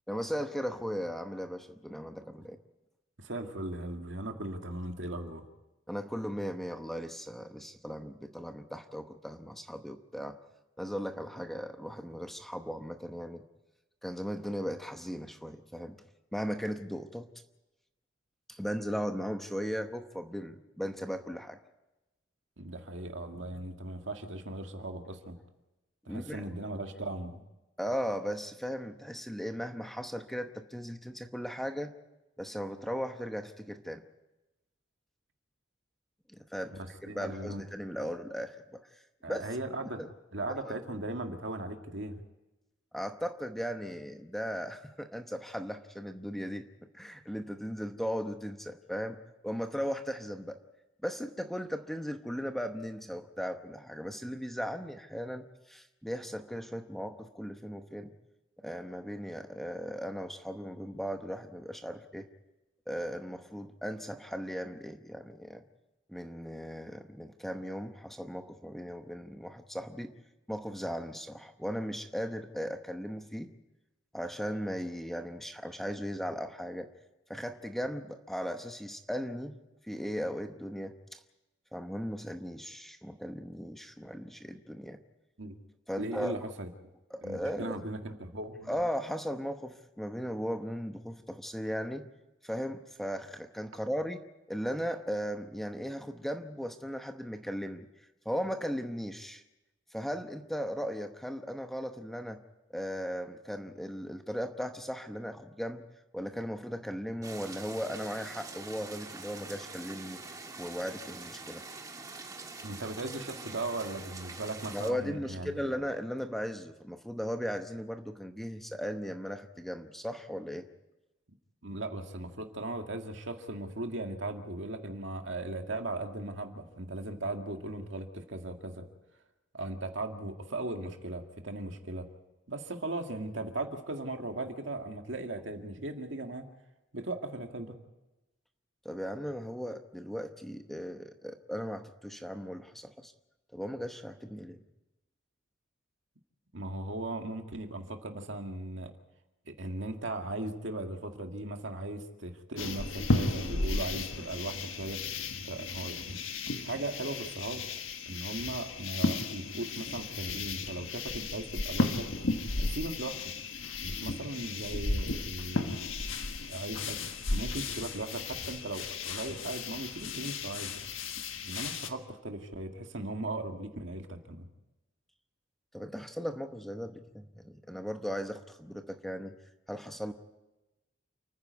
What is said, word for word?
يا مساء الخير يا اخويا، عامل ايه يا باشا؟ الدنيا عندك عامل ايه؟ مساء الفل يا قلبي، انا كله تمام. انت ايه الاخبار؟ انا كله مية مية والله. لسه لسه طالع من البيت، طالع من تحت، وكنت قاعد مع اصحابي وبتاع. عايز اقول لك على حاجه، الواحد من غير صحابه عامه يعني كان زمان الدنيا بقت حزينه شويه، فاهم؟ مهما كانت الضغوطات بنزل اقعد معاهم شويه، هوبا بن بنسى بقى كل حاجه. ده حقيقة والله، يعني انت ما ينفعش تعيش من غير صحابك اصلا. تحس ان الدنيا ملهاش طعم. اه بس فاهم، تحس ان ايه، مهما حصل كده انت بتنزل تنسى كل حاجه، بس لما بتروح ترجع تفتكر تاني. فاهم؟ بس تفتكر بقى الحزن تاني من الاول والاخر بقى. بس هي القعدة القعدة بتاعتهم دايما بتهون عليك كتير. اعتقد يعني ده انسب حل عشان الدنيا دي، اللي انت تنزل تقعد وتنسى، فاهم؟ واما تروح تحزن بقى. بس انت كل انت بتنزل كلنا بقى بننسى وبتاع كل حاجه. بس اللي بيزعلني احيانا بيحصل كده شويه مواقف كل فين وفين، آه، ما بيني آه، انا واصحابي ما بين بعض، والواحد ما بيبقاش عارف ايه آه، المفروض انسب حل يعمل ايه يعني. آه، من آه، من كام يوم حصل موقف ما بيني وبين واحد صاحبي، موقف زعلني الصراحة، وأنا مش قادر آه، أكلمه فيه عشان ما ي... يعني مش مش عايزه يزعل أو حاجة. فخدت جنب على أساس يسألني في إيه أو إيه الدنيا. فالمهم ما سألنيش وما كلمنيش وما قاليش إيه الدنيا. مم. ليه؟ فأنت ايه اللي حصل؟ مشكلة ما بينك انت وهو؟ آه حصل موقف ما بيني وهو بدون دخول في تفاصيل يعني، فاهم؟ فكان قراري اللي أنا آم، يعني إيه، هاخد جنب واستنى لحد ما يكلمني. فهو ما كلمنيش. فهل أنت رأيك، هل أنا غلط اللي أنا آم، كان ال- الطريقة بتاعتي صح اللي أنا آخد جنب، ولا كان المفروض أكلمه، ولا هو أنا معايا حق وهو غلط اللي هو ما جاش كلمني و- وعرف إيه المشكلة؟ انت بتعز الشخص ده ولا بالنسبة لك ما هو دي مثلا المشكلة اللي يعني؟ أنا اللي أنا بعزه، فالمفروض هو بيعزني برضه، كان جه سألني لما أنا خدت جنب، صح ولا إيه؟ لا، بس المفروض طالما بتعز الشخص المفروض يعني تعاتبه. بيقول لك المع... العتاب على قد المحبة، فانت لازم تعاتبه وتقول له انت غلطت في كذا وكذا. اه، انت هتعاتبه في اول مشكله، في تاني مشكله، بس خلاص يعني انت بتعاتبه في كذا مره، وبعد كده اما تلاقي العتاب مش جايب نتيجه معاه بتوقف العتاب ده. طب يا عم، ما هو دلوقتي آه، آه، انا ما عاتبتوش يا عم، واللي حصل حصل. طب هو ما جاش يعاتبني ليه؟ ما هو هو ممكن يبقى مفكر مثلا ان انت عايز تبعد الفتره دي، مثلا عايز تختبر نفسك شويه زي ما بيقولوا، عايز تبقى لوحدك شويه. فهو حاجه حلوه في الصحاب ان هما ما يبقوش مثلا خارجين. انت لو شافك انت عايز تبقى لوحدك هيسيبك لوحدك. مش مثلا زي عيلتك ممكن تسيبك لوحدك، حتى انت لو غايب قاعد معاهم يسيبك تمشي عادي. انما الصحاب تختلف شويه، تحس ان هم اقرب ليك من عيلتك كمان. طب انت حصل لك موقف زي ده قبل كده؟ يعني انا برضو عايز اخد خبرتك يعني. هل حصل؟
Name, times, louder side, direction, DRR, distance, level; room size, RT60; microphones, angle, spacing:
voice 1, 0.1-2.6 5.9-10.4 10.8-13.4 14.0-16.0 16.3-17.3 18.5-21.6 26.1-26.5 27.8-31.9 32.4-34.0 36.3-39.5 39.8-40.1 40.5-40.7 42.9-46.7 46.9-50.6 51.0-58.1 58.6-62.3 62.9-65.6 66.1-70.1 70.5-73.5 74.1-76.9 77.3-79.5 79.9-81.2 81.7-85.0 85.9-86.4 87.1-87.9 88.7-92.0 92.4-99.4 99.9-102.4 102.7-105.9 106.1-110.2 110.6-111.6 114.7-120.7 138.8-143.1 143.5-144.6 175.7-179.4 179.7-180.1, equal, ahead, 6 dB, 0.9 m, -37 dB
voice 2, 3.2-5.5 22.6-25.4 26.1-27.4 36.8-37.6 39.2-40.0 40.3-42.2 85.4-85.6 86.0-86.7 87.2-88.7 112.6-115.7 121.6-128.9 129.5-132.1 132.5-136.5 136.9-137.8 146.5-148.9 149.5-155.2 155.4-156.2 156.5-157.7 158.1-162.1 162.6-163.3 163.8-165.9 166.5-167.0 167.3-170.8 171.4-174.5, right 2 dB, 70° right, 5 dB, 2.0 m, -38 dB
sound 1, 107.2-114.9, right 3 dB, 20° right, 1.5 m, -45 dB
sound 2, 152.6-171.9, left 3 dB, 85° left, 1.5 m, -34 dB
29.0 x 9.9 x 9.5 m, 0.99 s
head